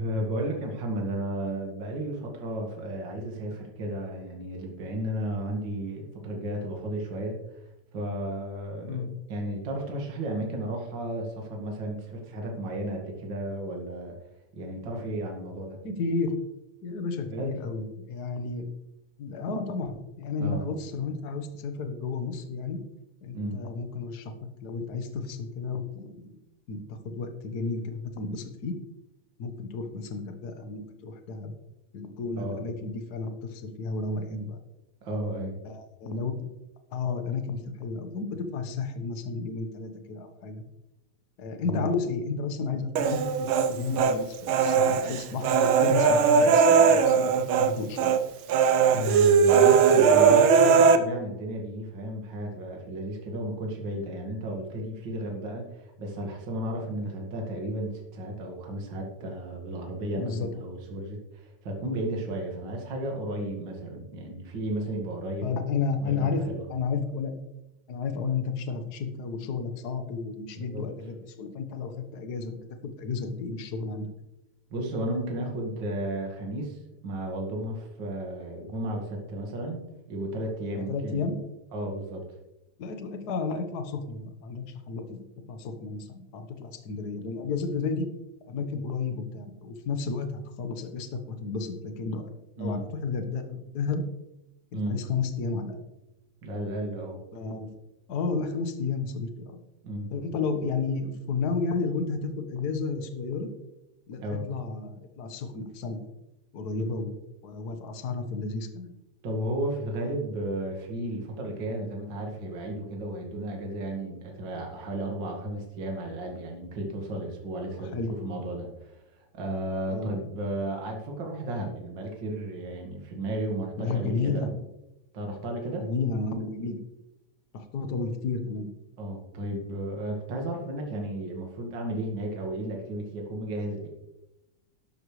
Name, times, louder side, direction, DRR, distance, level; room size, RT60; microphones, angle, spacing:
voice 1, 0.0-7.4 7.9-14.2 14.5-15.8 17.3-17.5 20.4-20.6 23.3-23.6 32.4-32.6 35.0-35.6 41.6-41.8 48.9-65.5 66.0-66.6 70.5-70.9 74.7-79.8 80.1-81.2 81.7-82.3 92.6-92.8 94.7-95.0 96.4-97.2 99.8-100.1 104.2-104.5 109.2-119.0 119.3-124.5 125.1-125.9 129.0-133.9, right 1 dB, 40° right, 0 dB, 2.3 m, -33 dB
voice 2, 15.8-16.3 16.8-18.7 19.2-22.8 23.2-24.3 24.6-26.4 26.7-28.7 29.4-31.6 31.9-34.6 35.6-36.5 36.9-40.6 41.4-48.2 60.2-60.5 65.4-66.4 66.7-67.3 67.9-72.6 72.8-74.1 80.7-81.4 82.8-88.1 88.5-94.0 94.7-95.8 97.3-97.7 98.1-99.6 100.1-103.5 104.1-106.0 106.5-107.2 107.4-108.9 117.8-118.1 119.9-120.1 123.8-124.5 125.8-126.8 127.5-128.7, left 4 dB, 50° left, 6 dB, 1.2 m, -32 dB
Human voice, 43.0-44.2 44.5-47.7 48.0-48.2 48.5-51.0, right 6 dB, 80° right, 1.2 m, -19 dB
12.0 x 12.0 x 3.3 m, 0.93 s
omnidirectional pair, 3.4 m